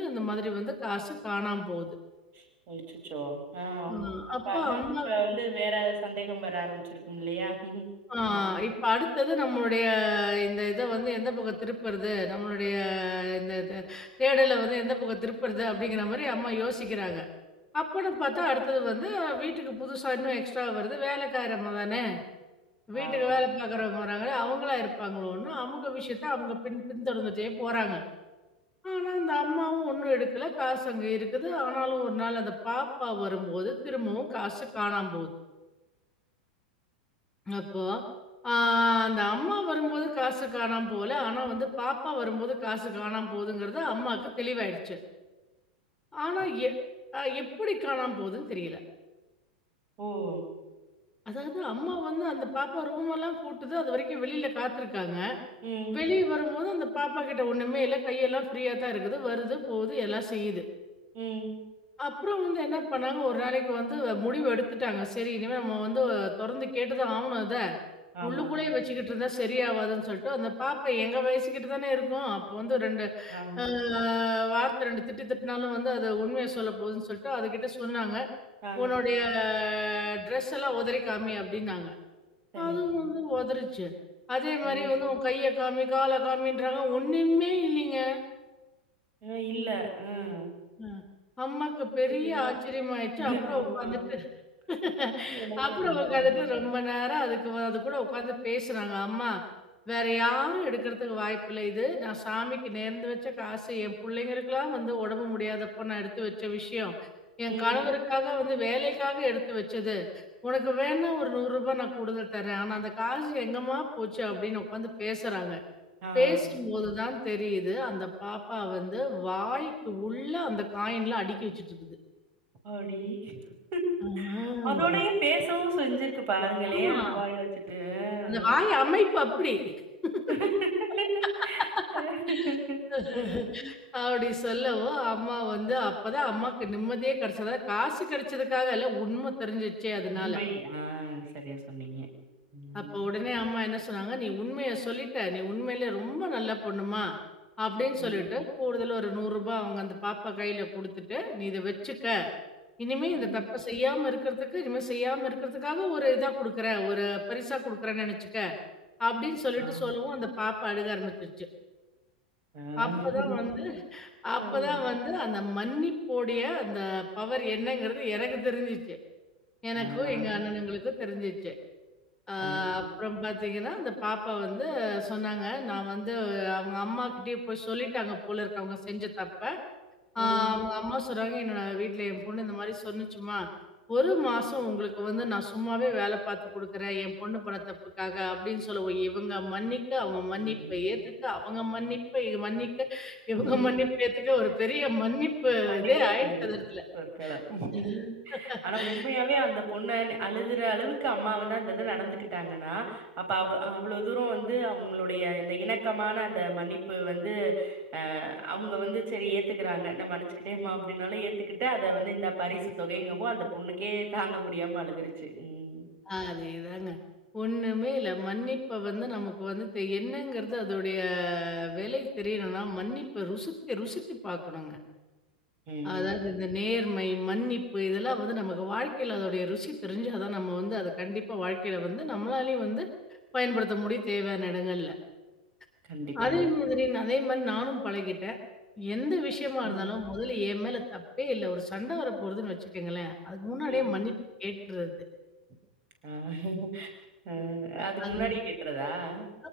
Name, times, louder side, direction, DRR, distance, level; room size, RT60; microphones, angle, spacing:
voice 1, 0.0-1.9 3.9-5.4 8.1-17.3 17.7-22.2 22.9-28.0 28.8-35.3 37.5-38.0 38.4-45.0 46.1-46.7 47.1-48.8 51.3-55.4 55.9-60.6 62.0-67.8 68.2-78.3 78.8-81.9 82.6-83.9 84.3-88.2 90.8-91.0 91.4-94.2 94.7-99.4 99.9-106.9 107.4-115.6 116.1-122.0 124.0-125.0 126.7-127.2 128.2-129.7 130.0-130.4 131.6-132.5 132.9-140.4 142.7-147.2 147.6-152.3 152.8-158.5 159.0-161.5 162.8-169.0 169.6-171.5 172.3-179.6 180.1-183.5 183.9-196.8 197.2-197.4 198.3-199.1 216.1-217.0 217.3-224.8 225.8-232.9 233.3-234.9 236.2-238.4 238.8-244.1 244.4-244.9 248.0-248.4, left 2 dB, 10° left, 4 dB, 3.0 m, -31 dB
voice 2, 2.3-4.1 4.5-7.9 8.2-8.5 16.8-16.9 22.9-23.4 50.0-50.4 55.6-56.1 61.1-61.6 68.1-68.7 73.3-73.6 78.6-78.9 82.5-83.1 84.6-84.9 89.2-90.5 91.9-92.5 93.2-94.0 95.3-96.3 107.5-107.8 116.0-116.5 122.6-123.4 123.7-123.8 124.2-128.5 130.3-131.6 131.9-132.8 133.0-133.7 140.1-142.1 142.5-143.1 148.0-148.4 153.1-153.4 159.6-159.9 162.5-163.4 164.4-164.8 169.7-170.4 172.4-172.9 180.2-180.5 190.4-190.9 193.3-193.6 195.6-195.9 196.2-196.7 196.9-215.9 225.7-226.2 235.9-236.5 239.6-239.9 243.7-244.0 246.0-246.9 247.3-249.3, right 3 dB, 40° right, 4 dB, 5.7 m, -33 dB
24.0 x 18.5 x 6.4 m, 1.2 s
figure-of-eight pair, 95°, 4 cm